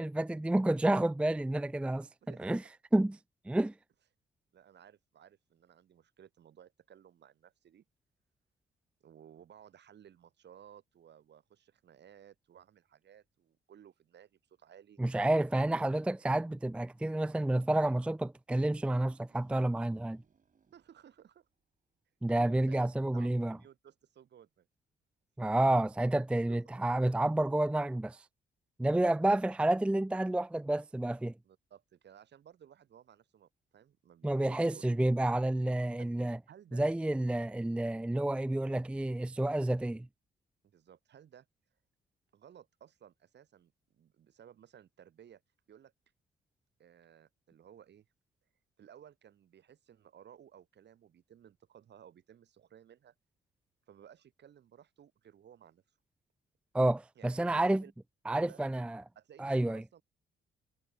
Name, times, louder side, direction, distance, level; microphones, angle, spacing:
voice 1, 0.0-2.1 2.4-2.6 2.9-3.2 3.5-3.7 15.0-20.2 22.2-23.6 25.4-28.3 28.8-31.3 34.2-36.4 36.7-40.1 56.7-57.8 58.3-59.0 59.4-59.8, right 1 dB, 5° right, 0.5 m, -30 dB
voice 2, 2.2-2.5 4.5-7.8 9.0-15.0 20.7-21.5 22.4-22.8 23.1-24.7 26.5-26.6 31.4-34.8 36.0-36.1 36.5-36.8 40.6-41.5 42.3-45.4 45.7-45.9 46.8-48.1 48.8-53.1 53.9-55.8 57.2-57.3 57.7-57.9 58.4-58.6 59.2-60.0, right 9 dB, 60° right, 3.6 m, -57 dB
sound 1, 19.2-22.2, right 6 dB, 40° right, 7.2 m, -71 dB
cardioid pair, 90°, 20 cm